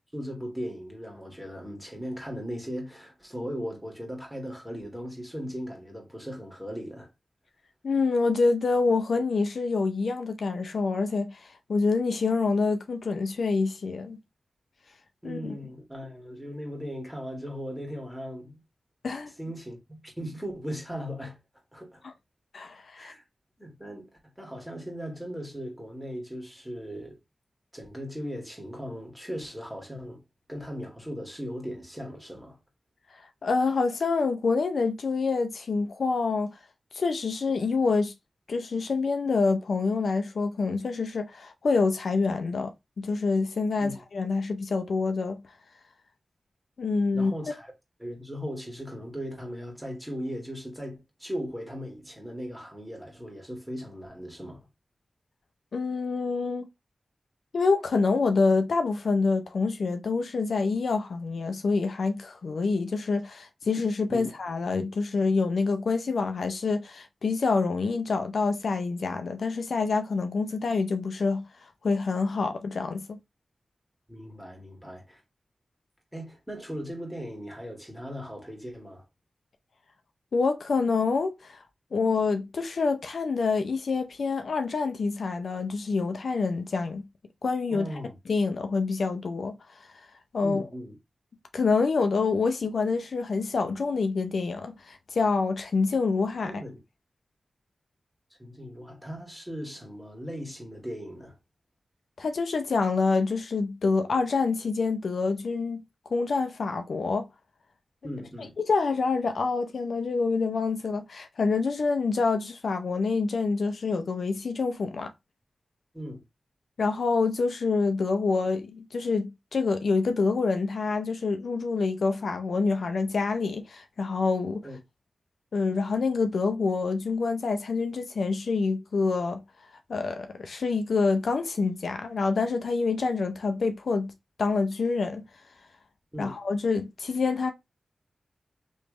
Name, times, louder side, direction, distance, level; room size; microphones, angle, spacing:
voice 1, 0.1-7.1 15.2-18.6 19.4-21.4 21.7-22.0 23.0-23.2 23.6-24.1 24.4-27.2 27.7-30.2 30.5-32.6 43.8-44.0 47.1-47.7 48.0-54.6 64.1-64.3 74.1-75.2 76.1-79.0 87.7-88.2 90.4-91.0 96.4-96.8 98.4-101.4 108.0-108.5 115.9-116.2 124.6-124.8 136.1-136.4, equal, 5° right, 1.9 m, -38 dB
voice 2, 7.8-14.2 15.2-15.5 19.0-19.3 22.0-22.1 22.5-23.1 33.4-36.5 36.9-38.1 38.5-45.4 46.8-47.3 55.7-56.7 57.5-71.5 71.8-73.2 80.3-81.6 81.9-87.1 87.4-87.9 88.3-89.5 90.3-90.7 91.5-96.6 102.2-105.8 106.1-107.3 108.6-115.1 116.8-124.6 125.5-129.4 129.9-134.1 134.4-135.2 136.2-137.5, left 4 dB, 80° left, 0.6 m, -27 dB
3.3 x 3.1 x 3.1 m
cardioid pair, 55°, 0 cm